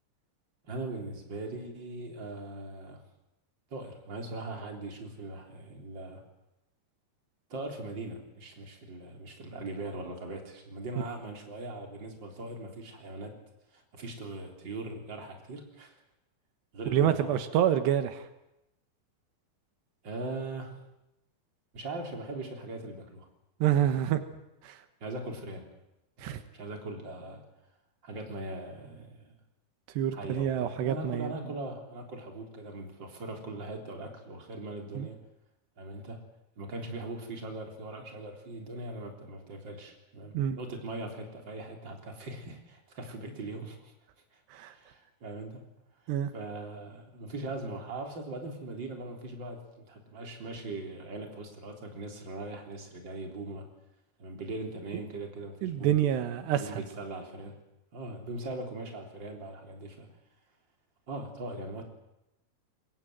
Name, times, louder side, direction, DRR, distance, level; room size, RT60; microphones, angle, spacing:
voice 1, 0.6-3.0 3.7-6.2 7.5-13.4 13.7-15.9 16.7-17.4 20.0-20.8 21.7-23.3 25.0-25.7 26.2-27.4 28.0-29.4 30.1-35.2 35.8-36.2 36.6-43.9 44.3-44.4 44.7-45.7 46.3-53.7 54.2-56.0 56.6-57.6 57.9-60.1 61.1-61.8, right 2 dB, 25° right, 3 dB, 3.9 m, -40 dB
voice 2, 16.9-18.2 23.6-24.2 24.7-24.8 26.2-26.4 30.0-31.3 35.0-35.1 40.4-40.6 44.5-44.7 46.1-46.3 55.6-56.6, right 10 dB, 85° right, 10 dB, 3.4 m, -27 dB
25.0 x 21.5 x 9.4 m, 0.90 s
omnidirectional pair, 4.9 m